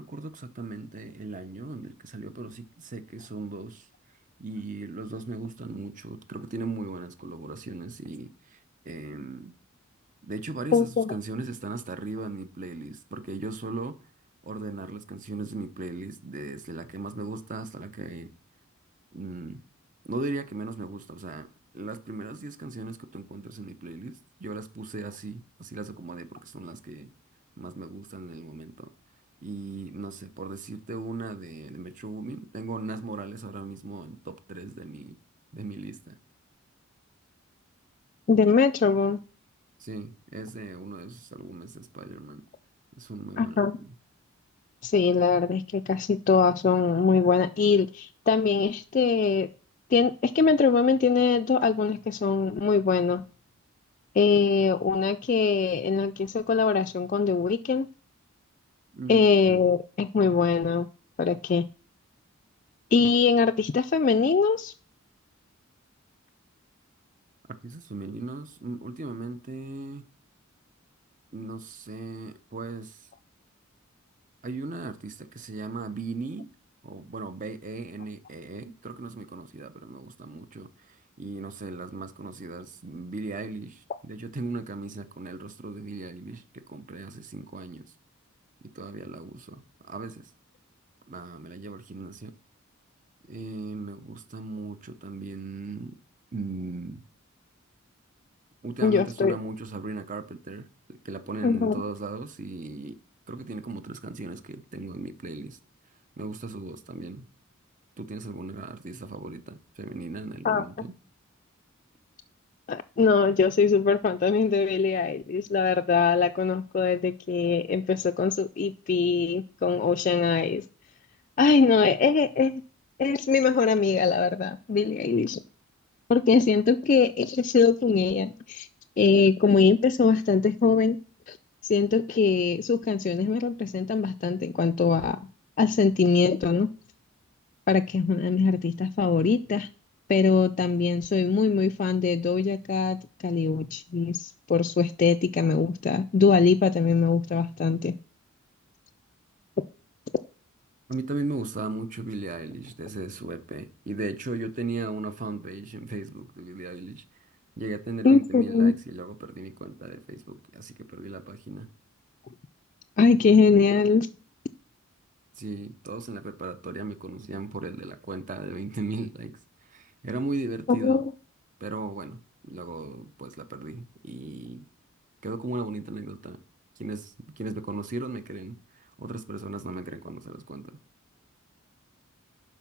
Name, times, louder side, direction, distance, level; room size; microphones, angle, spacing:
voice 1, 0.0-3.9 4.4-8.6 8.8-9.5 10.2-14.0 14.5-18.3 19.1-19.6 20.0-21.5 21.7-24.1 24.4-27.1 27.6-28.9 29.4-35.2 35.5-36.2 39.8-42.4 43.0-43.9 58.9-59.7 67.6-70.1 71.3-73.1 74.4-76.5 76.8-87.9 88.7-90.3 91.1-92.3 93.3-96.0 96.3-97.0 98.6-103.0 103.3-105.6 106.2-107.3 108.0-111.0 150.9-157.0 157.6-161.7 165.4-171.0 171.6-174.7 175.2-176.4 176.8-180.8, right 3 dB, 40° right, 0.8 m, -37 dB
voice 2, 10.7-11.1 38.3-39.2 43.4-43.7 44.8-49.5 49.9-53.2 54.2-57.9 59.1-60.9 61.2-61.6 62.9-64.7 98.8-99.4 101.4-101.8 110.4-110.7 112.7-120.6 121.4-122.6 123.0-125.4 126.1-128.7 129.0-131.0 131.3-131.4 131.6-135.2 135.6-136.7 137.7-139.7 140.1-147.9 158.0-158.8 163.0-164.1 170.7-171.1, left 5 dB, 40° left, 0.3 m, -22 dB
11.0 x 4.5 x 6.0 m
head